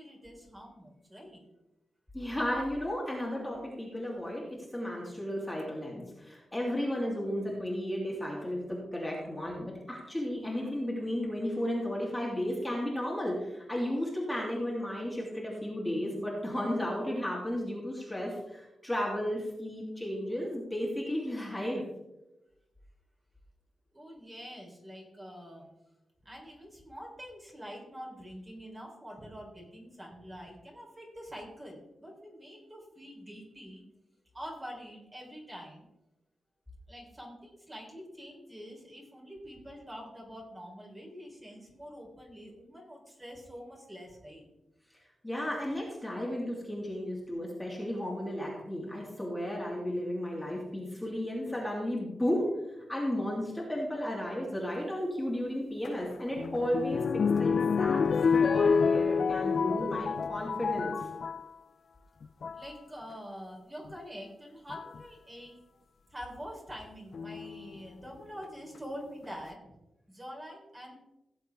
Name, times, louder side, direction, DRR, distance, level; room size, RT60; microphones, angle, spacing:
voice 1, 0.0-1.4 23.9-25.7 26.2-33.8 34.3-35.9 36.9-44.4 62.5-65.6 66.1-69.6 70.1-71.0, equal, 20° right, -2 dB, 3.5 m, -46 dB
voice 2, 2.1-21.8 45.2-52.5 52.9-57.0 57.4-58.0 58.4-61.1, equal, 10° left, -4 dB, 2.9 m, -34 dB
sound 1, 55.8-61.5 62.2-62.7 63.9-64.0 64.7-65.0 67.1-67.8 68.4-68.5 68.8-68.9, left 5 dB, 60° left, 0.4 m, -28 dB
17.0 x 7.6 x 3.5 m, 0.94 s
wide cardioid pair, 100°, 0 cm